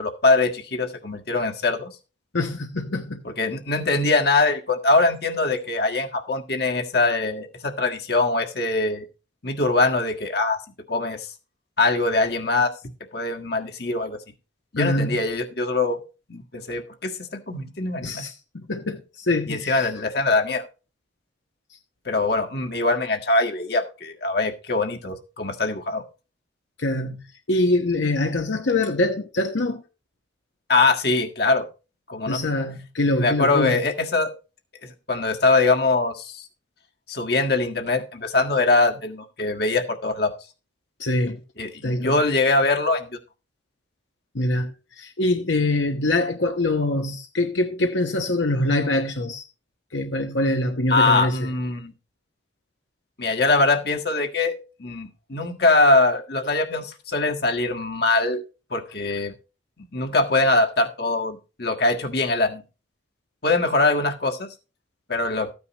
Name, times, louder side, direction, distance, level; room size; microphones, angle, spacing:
voice 1, 0.0-1.9 3.2-9.0 9.4-10.6 10.9-11.3 11.8-12.7 13.1-14.2 14.7-16.0 16.3-17.1 17.5-18.3 19.5-20.7 22.0-26.0 30.7-31.7 32.1-32.4 33.2-34.3 34.8-36.4 37.1-40.3 41.6-43.2 50.9-51.9 53.2-58.4 58.7-59.3 59.8-62.6 63.4-64.5 65.1-65.5, left 3 dB, 55° left, 1.6 m, -22 dB
voice 2, 2.3-3.2 14.8-15.2 18.0-19.9 26.8-29.8 32.3-33.8 41.0-41.4 41.8-42.2 44.3-49.4 49.9-51.5, left 2 dB, 75° left, 1.1 m, -24 dB
14.0 x 9.5 x 3.0 m
head